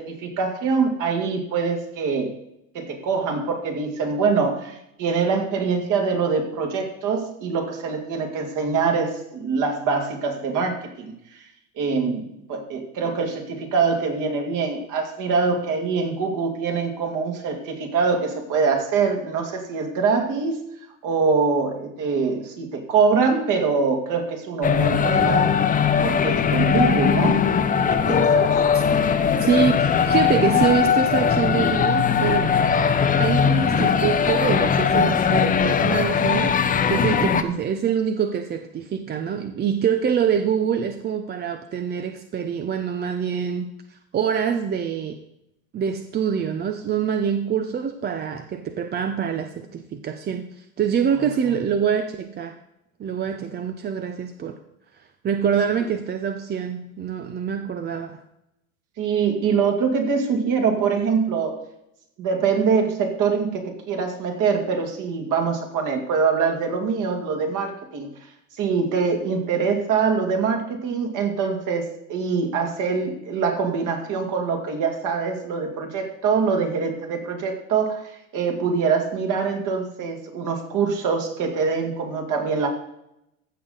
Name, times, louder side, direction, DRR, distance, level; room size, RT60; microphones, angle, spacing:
voice 1, 0.0-2.3 2.7-11.1 11.8-20.6 21.0-25.5 26.0-27.4 27.9-28.6 37.2-37.5 59.0-61.6 62.2-68.1 68.6-82.7, right 5 dB, 45° right, 3 dB, 2.4 m, -24 dB
sound 1, 24.6-37.4, left 7 dB, 20° left, 0.8 m, -20 dB
voice 2, 29.4-32.6 33.2-36.6 36.9-45.2 45.7-52.6 53.0-54.6 55.0-58.2, right 7 dB, 25° right, 8 dB, 0.6 m, -25 dB
15.0 x 6.3 x 3.9 m, 0.82 s
hypercardioid pair, 90°, 42 cm